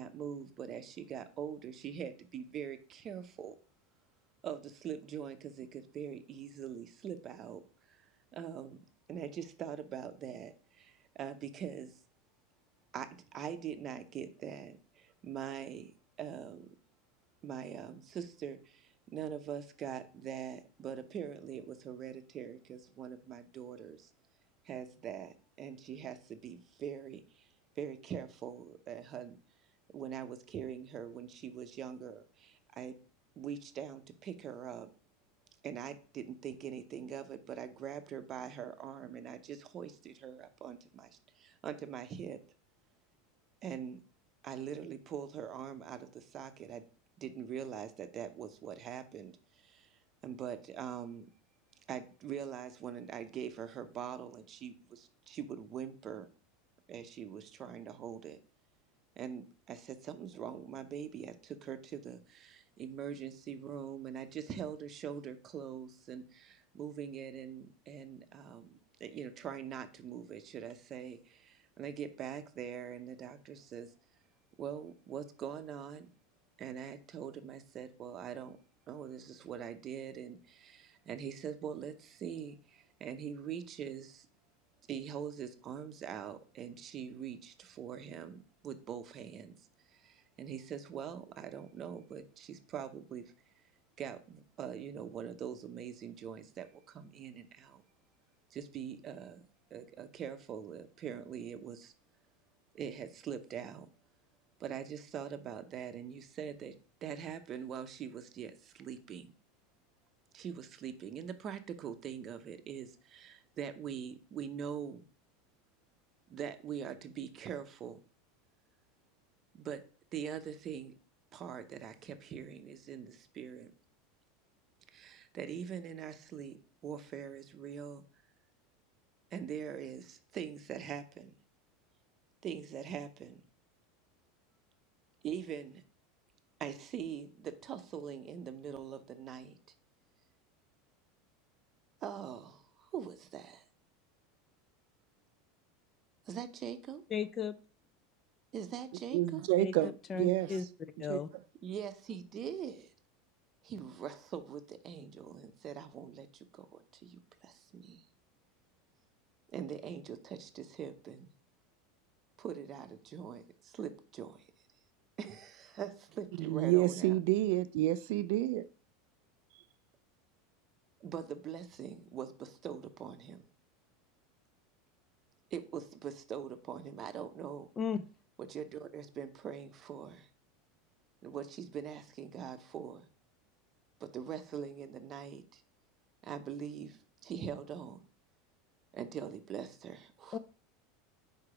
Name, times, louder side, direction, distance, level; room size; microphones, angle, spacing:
voice 1, 0.0-3.5 4.4-7.6 7.9-8.0 8.3-8.8 9.1-11.9 12.9-15.9 16.2-16.7 17.4-24.1 24.6-27.5 27.8-29.4 29.9-32.9 33.4-34.9 35.6-42.4 43.6-44.0 44.4-46.8 47.2-49.9 50.2-51.3 51.9-56.3 56.9-58.4 59.2-73.9 74.6-76.1 76.6-78.6 78.9-84.3 84.9-89.6 89.9-93.3 94.0-97.8 98.5-99.4 99.7-101.9 102.7-103.9 104.6-106.7 107.0-109.3 110.3-115.1 116.3-118.0 119.5-119.8 120.1-120.9 121.3-123.7 124.9-128.0 129.3-131.3 132.4-133.4 135.2-135.8 136.6-139.6 142.0-143.6 146.3-147.1 148.5-149.4 151.6-152.9 153.6-158.1 159.5-161.3 162.4-164.4 165.2-167.2 171.0-173.4 175.5-177.7 178.4-180.3 181.2-183.1 184.0-185.6 186.2-188.0 188.9-190.4, right 8 dB, 30° right, 0.7 m, -43 dB
voice 2, 147.1-147.6 149.6-149.7 150.1-150.6 151.0-151.3 177.8-178.0 190.3-190.4, left 6 dB, 25° left, 0.4 m, -35 dB
voice 3, 149.1-150.5 151.1-151.2 166.4-168.6, right 16 dB, 65° right, 0.3 m, -29 dB
4.8 x 4.7 x 4.8 m
supercardioid pair, 150°, 0 cm